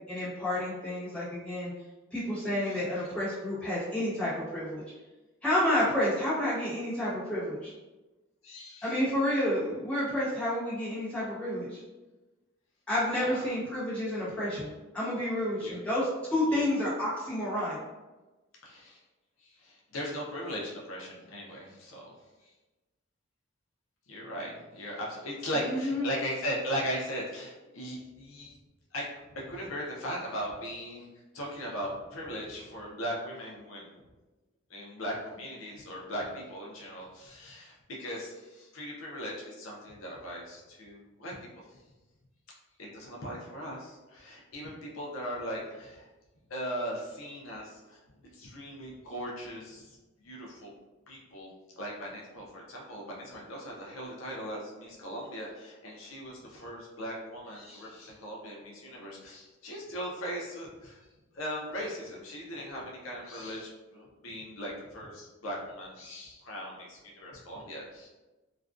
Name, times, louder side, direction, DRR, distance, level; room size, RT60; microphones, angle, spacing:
voice 1, 0.0-1.7 2.1-4.8 5.4-7.7 8.8-11.8 12.9-17.8 25.5-26.1, left 1 dB, 5° left, -11 dB, 1.0 m, -30 dB
voice 2, 8.4-9.0 13.1-13.4 15.6-15.8 16.5-16.6 18.6-19.0 19.4-22.2 24.1-28.5 28.9-31.1 31.3-34.0 34.7-41.3 42.8-46.1 46.5-48.0 48.3-50.7 51.1-61.1 61.3-68.1, equal, 80° left, -2 dB, 0.5 m, -38 dB
2.4 x 2.1 x 2.4 m, 1.1 s
head